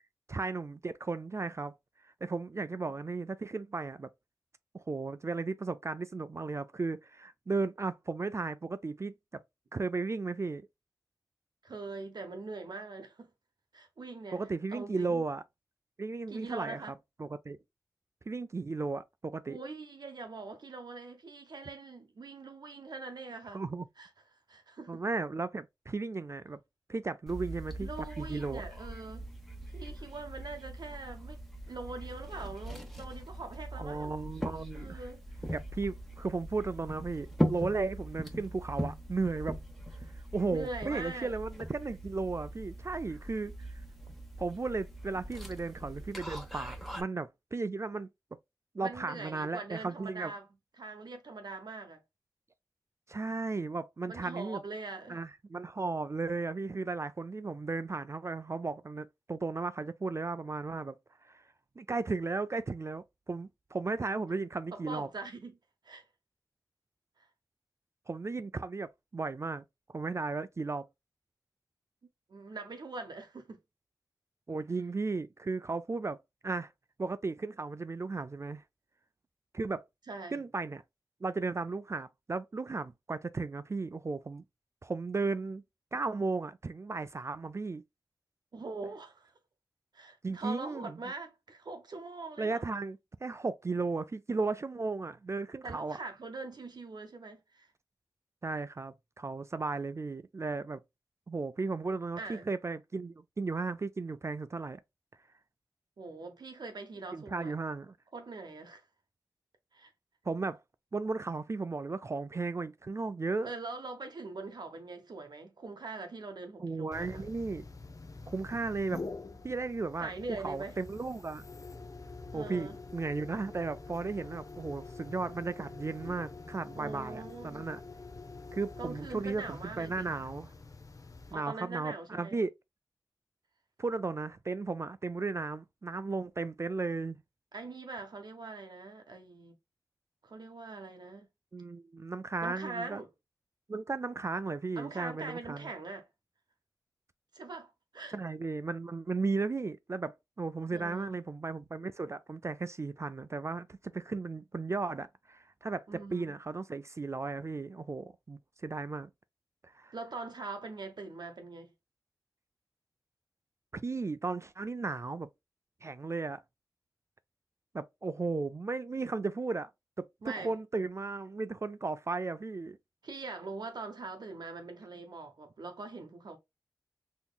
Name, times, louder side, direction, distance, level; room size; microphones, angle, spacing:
voice 1, 0.3-1.8 2.0-4.1 4.7-9.4 9.7-10.7 14.3-15.4 16.0-16.8 17.2-17.6 18.3-19.6 23.5-23.9 24.9-26.6 26.9-27.9 28.2-28.6 33.7-35.0 35.5-39.6 40.3-43.8 44.4-48.1 48.7-50.3 53.1-54.6 55.1-61.0 61.2-61.4 61.8-65.1 68.1-69.6 69.9-70.9 74.5-76.7 77.0-78.6 79.5-79.8 80.3-80.8 81.2-84.4 84.8-85.6 85.9-87.8 90.2-91.0 92.4-96.0 98.4-100.8 101.3-104.8 107.1-107.9 110.3-110.6 110.9-113.5 116.6-117.7 118.3-119.0 119.4-121.4 122.3-127.8 128.5-130.5 131.3-132.5 133.8-137.2 141.5-143.0 143.7-145.7 148.1-159.1 159.6-159.9 163.7-165.3 165.8-166.4 167.7-169.7 170.0-172.8, right 3 dB, 40° right, 0.3 m, -35 dB
voice 2, 2.5-2.9 11.6-13.3 13.7-15.2 16.3-16.9 19.5-23.6 24.0-24.1 24.5-25.0 27.8-29.3 29.7-34.2 34.7-35.5 40.5-41.3 48.8-50.5 50.8-52.0 54.1-55.2 64.7-65.6 65.8-66.1 67.2-67.3 72.3-73.6 80.1-80.5 88.5-89.3 89.9-92.7 95.6-97.7 102.2-102.5 106.0-107.5 108.1-108.8 109.7-109.9 113.4-117.2 120.0-120.8 122.3-122.8 126.7-127.6 128.8-130.2 131.3-132.4 137.5-139.5 140.2-141.3 142.4-143.1 144.8-146.1 147.3-148.1 150.7-151.2 155.9-156.3 159.9-161.7 170.2-170.6 173.0-176.4, right 3 dB, 70° right, 0.8 m, -43 dB
sound 1, 27.3-47.0, equal, ahead, 0.9 m, -40 dB
sound 2, 116.9-131.3, left 3 dB, 50° left, 0.6 m, -46 dB
3.7 x 3.0 x 2.2 m
cardioid pair, 45°, 7 cm